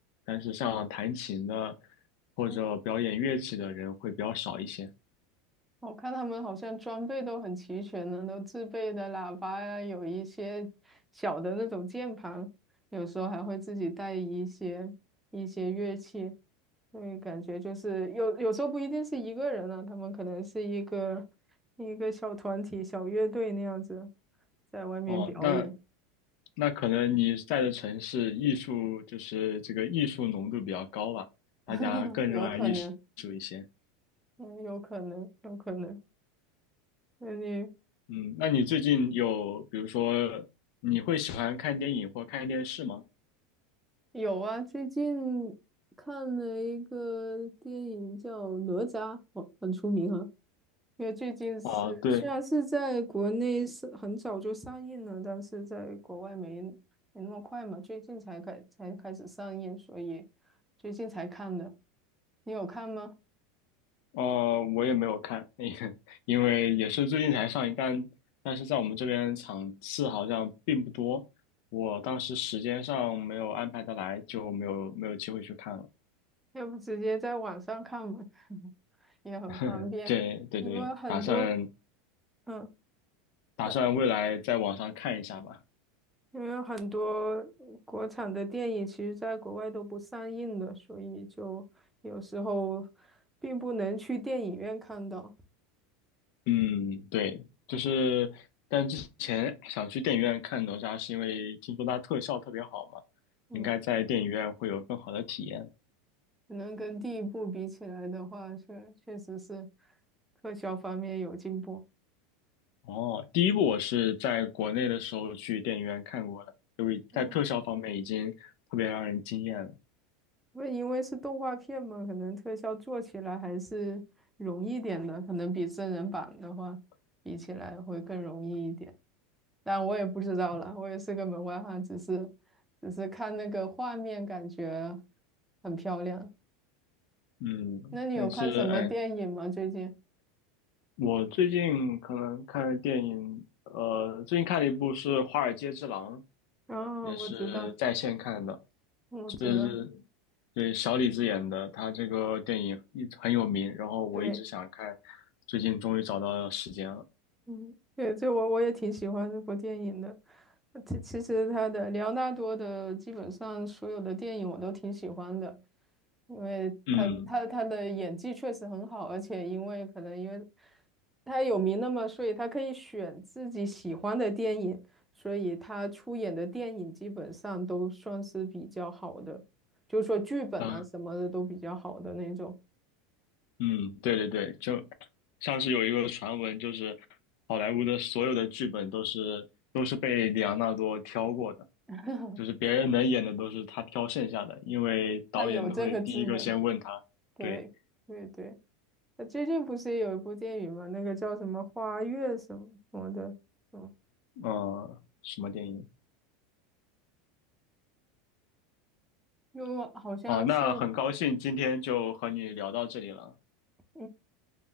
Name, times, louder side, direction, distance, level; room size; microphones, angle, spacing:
voice 1, 0.3-1.7 2.4-4.9 25.1-25.7 26.6-31.3 31.7-32.9 33.2-33.6 38.1-40.5 40.8-43.0 51.6-52.3 64.1-68.1 68.4-71.2 71.7-75.9 79.5-81.7 83.6-85.6 96.5-98.4 98.7-103.0 103.5-105.7 112.9-116.5 116.8-119.7 137.4-138.9 141.0-146.2 147.0-148.6 149.3-150.0 150.6-155.2 155.5-157.0 166.9-167.3 180.6-180.8 183.6-184.9 185.4-186.9 187.5-189.4 189.7-191.5 192.4-197.0 197.4-197.6 204.4-205.0 205.2-205.9 210.3-213.3, left 9 dB, 65° left, 0.4 m, -31 dB
voice 2, 5.8-12.5 12.9-14.9 15.3-16.3 16.9-21.2 21.8-24.1 24.7-25.7 31.7-33.0 34.4-36.0 37.2-37.7 44.1-45.6 46.0-50.3 51.0-56.8 57.1-60.2 60.8-61.7 62.5-63.2 76.5-78.7 79.2-80.1 80.6-81.5 82.5-82.7 83.6-83.7 86.3-91.6 92.0-92.9 93.4-95.3 103.5-103.7 106.5-109.7 110.4-111.8 117.1-117.3 120.5-124.0 124.4-126.8 127.2-128.9 129.7-132.3 132.8-135.0 135.6-136.3 137.9-140.0 146.7-147.7 149.1-149.7 154.1-154.4 157.5-160.4 160.7-165.6 166.3-170.5 171.3-174.8 175.2-179.4 179.9-182.6 191.9-192.4 195.4-196.5 197.4-197.7 198.1-198.6 199.2-203.3 203.7-203.9 209.5-210.8 213.9-214.1, right 2 dB, 5° right, 0.6 m, -35 dB
2.3 x 2.1 x 3.6 m
supercardioid pair, 115°, 0 cm